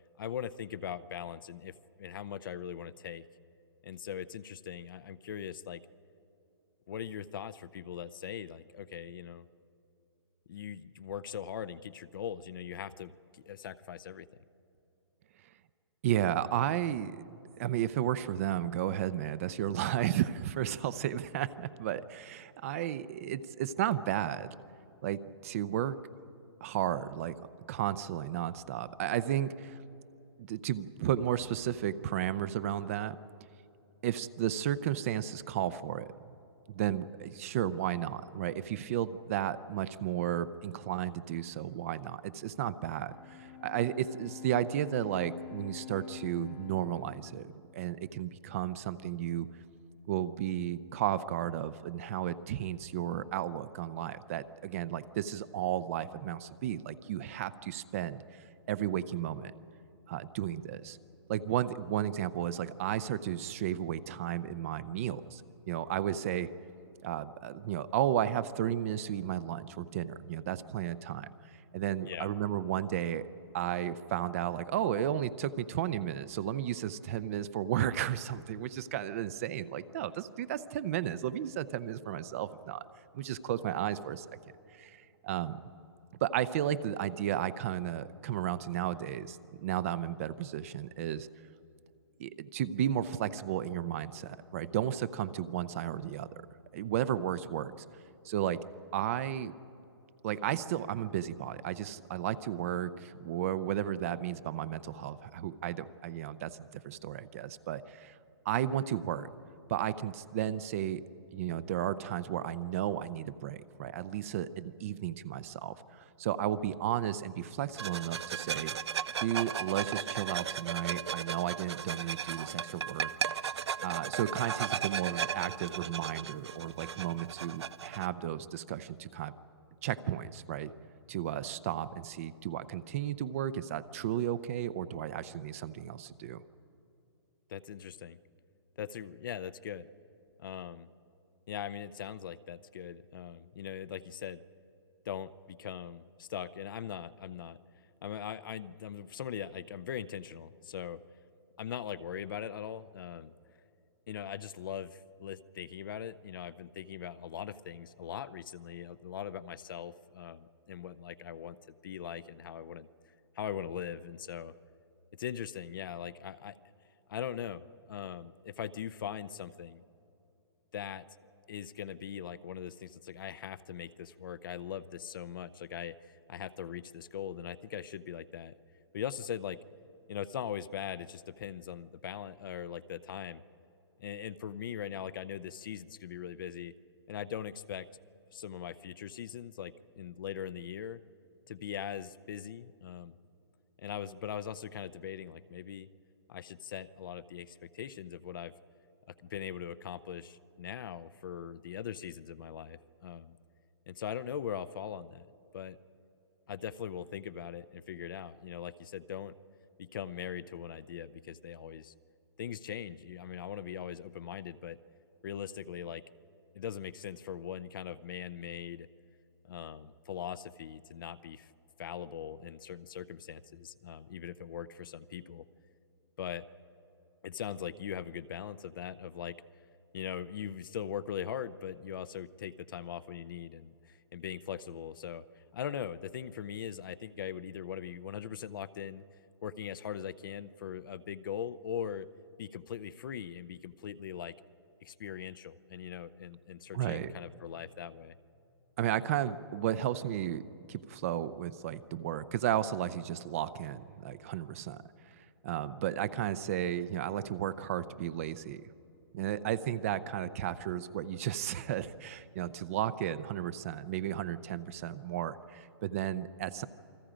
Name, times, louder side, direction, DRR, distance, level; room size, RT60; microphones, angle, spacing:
voice 1, 0.2-1.7 2.0-3.2 3.8-5.8 6.9-9.5 10.5-14.3 72.0-72.3 137.5-138.2 138.8-139.9 140.4-140.9 141.5-144.4 145.0-147.6 148.0-151.0 151.6-153.3 154.1-161.6 161.8-162.9 163.4-164.5 165.1-166.6 167.1-169.8 170.7-178.5 178.9-179.6 180.1-183.4 184.0-186.7 187.1-187.9 188.3-191.0 191.5-193.2 193.8-195.9 196.3-198.5 199.1-203.4 203.9-205.3 205.5-205.8 206.5-209.3 209.8-211.9 212.4-214.8 215.2-216.0 216.5-218.9 219.4-221.5 221.8-225.4 226.2-226.5 227.2-229.4 229.9-239.0 239.4-242.1 242.4-244.3 244.8-248.1, left 9 dB, 50° left, 16 dB, 0.6 m, -40 dB
voice 2, 16.0-17.2 17.6-24.5 25.0-26.0 26.6-27.3 27.7-29.8 30.4-33.2 34.0-36.1 36.7-49.5 50.1-59.5 60.1-61.0 61.3-65.4 65.7-66.5 67.0-71.3 71.7-73.3 73.5-82.8 83.1-84.3 84.7-85.6 86.2-91.3 92.2-96.3 96.7-97.7 98.2-98.6 98.9-99.5 100.2-108.2 108.5-109.3 109.7-111.0 111.3-118.7 119.2-123.1 123.8-129.3 129.8-130.7 131.1-136.4 246.7-247.1 248.8-250.4 250.7-254.8 255.2-258.6 259.1-266.7, right 11 dB, 30° right, 15 dB, 0.5 m, -33 dB
Bowed string instrument, 42.8-48.2, left 15 dB, 20° left, 0.9 m, -47 dB
sound 1, 117.8-128.1, right 8 dB, 80° right, 0.6 m, -36 dB
28.0 x 21.0 x 5.1 m, 2.7 s
hypercardioid pair, 160°, 14 cm